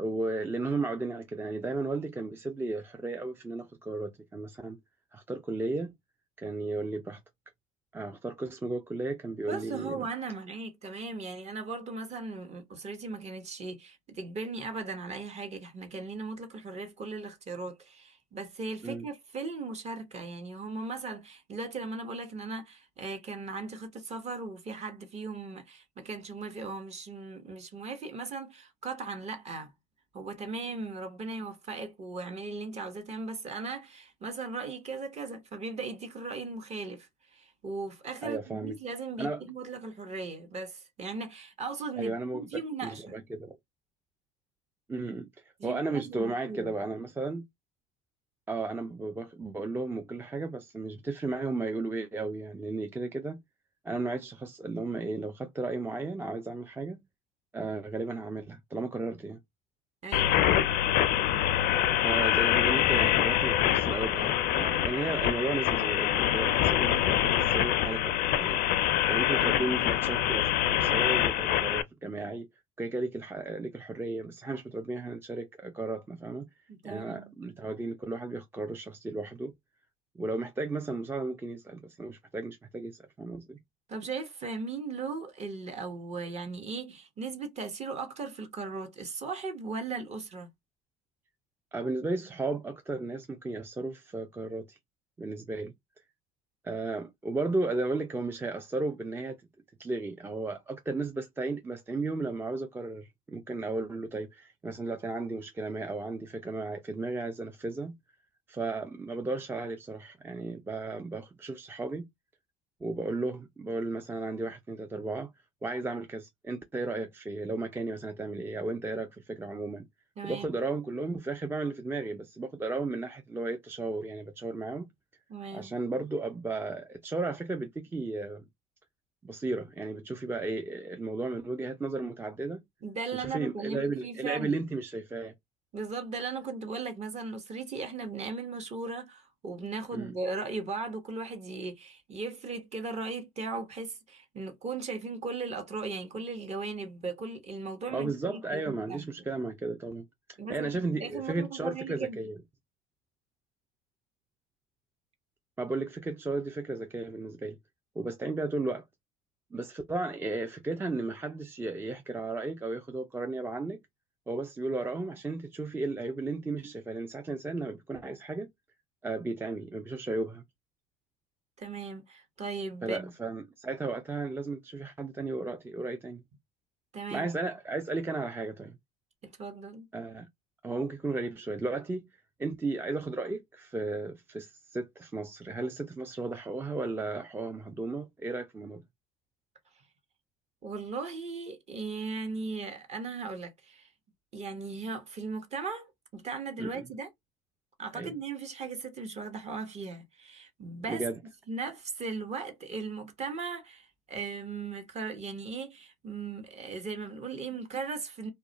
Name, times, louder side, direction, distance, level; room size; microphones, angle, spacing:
voice 1, 0.0-4.8 5.1-5.9 6.4-7.2 7.9-10.0 18.8-19.0 38.2-38.8 39.2-39.4 42.0-42.4 42.8-43.6 44.9-45.3 45.6-47.5 48.5-53.4 53.8-57.0 57.5-59.4 62.0-72.5 72.8-76.4 76.8-79.5 80.2-83.6 91.7-94.8 95.2-95.7 96.6-99.4 99.8-107.9 108.5-112.1 112.8-115.3 115.6-119.8 120.2-124.9 125.5-128.4 129.2-132.6 133.1-135.3 139.9-140.1 147.9-150.0 150.5-152.3 155.6-157.6 158.0-158.8 159.5-163.8 164.3-168.5 169.0-170.4 172.8-176.2 177.1-178.8 179.9-180.3 180.6-182.0 182.4-188.8 196.6-196.9 197.9-198.1 200.9-201.2, right 3 dB, 10° right, 0.3 m, -34 dB
voice 2, 9.5-29.7 30.1-43.2 45.6-46.7 60.0-60.5 76.7-77.3 83.9-90.5 120.2-120.5 125.3-125.7 132.8-134.6 135.7-149.1 150.4-152.2 171.6-173.1 176.9-177.3 179.2-179.9 190.6-193.9 194.3-195.9 196.1-197.1 197.8-201.1 201.5-208.3, right 4 dB, 35° right, 0.9 m, -38 dB
sound 1, 60.1-71.8, left 12 dB, 55° left, 0.4 m, -25 dB
2.3 x 2.1 x 2.8 m
hypercardioid pair, 85°, 19 cm